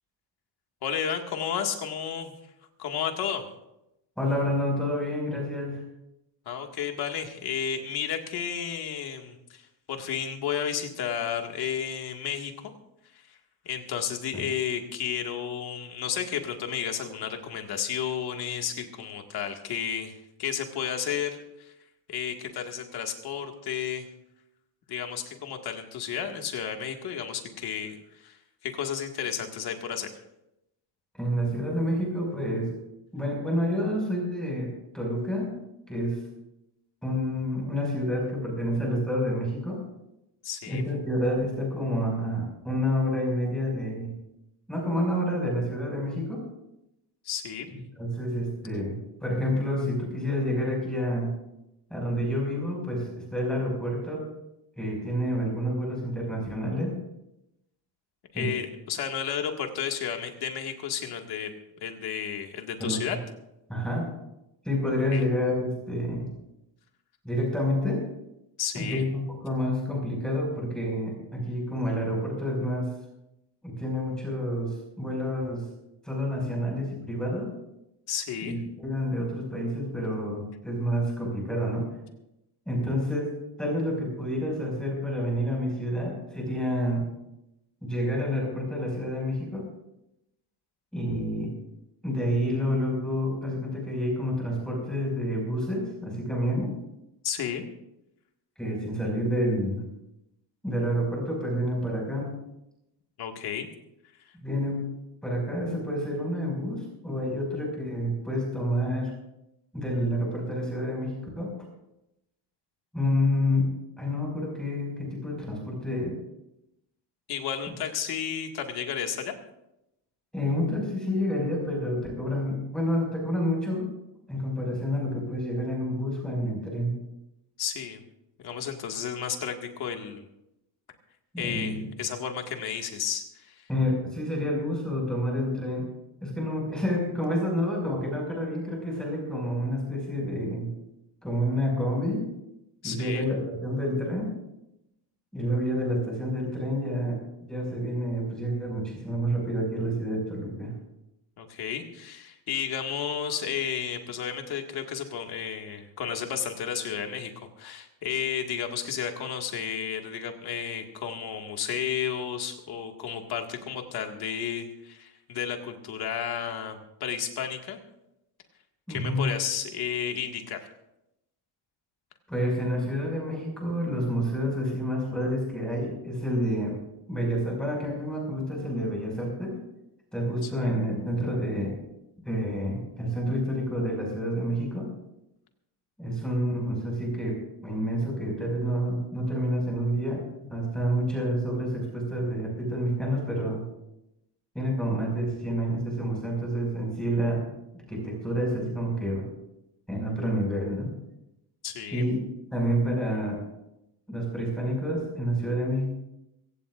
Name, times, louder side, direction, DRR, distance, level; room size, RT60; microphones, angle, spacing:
voice 1, 0.8-2.3 2.8-3.5 6.5-12.7 13.3-13.4 13.7-21.7 22.1-24.1 24.9-30.1 40.4-40.8 47.2-47.7 58.3-61.5 61.8-63.2 65.1-65.2 68.6-69.0 78.1-78.5 97.2-97.6 103.2-103.7 117.3-119.3 127.6-128.0 128.4-130.3 131.4-133.7 142.8-143.2 151.4-157.3 157.6-167.8 168.9-170.6 180.4-180.5 201.6-202.1, left 8 dB, 50° left, 3 dB, 2.1 m, -32 dB
voice 2, 4.2-5.8 14.3-14.4 31.1-32.7 33.1-35.5 35.9-36.2 37.0-39.8 40.7-44.1 44.7-46.4 48.0-48.9 49.2-51.3 51.9-54.2 54.8-56.9 58.3-58.5 62.8-63.2 63.7-64.1 64.6-66.3 67.2-68.0 68.7-72.9 73.6-75.6 76.0-77.5 78.4-81.9 82.7-83.3 83.6-87.1 87.8-89.6 90.9-91.5 92.0-96.7 98.6-99.8 100.6-102.3 104.4-104.8 105.2-109.1 109.7-111.5 112.9-113.7 114.0-116.1 120.3-123.9 124.3-126.9 131.3-131.9 133.7-135.9 136.2-140.7 141.2-142.3 142.8-144.3 145.3-150.7 168.9-169.3 172.3-176.8 177.1-179.6 180.1-181.7 182.2-184.9 186.0-187.4 187.6-193.6 194.5-197.4 197.7-199.2 199.9-200.9 201.9-202.2 202.5-203.4 204.1-205.9, equal, ahead, -2 dB, 5.8 m, -28 dB
24.0 x 16.0 x 2.6 m, 0.86 s
cardioid pair, 175°, 49 cm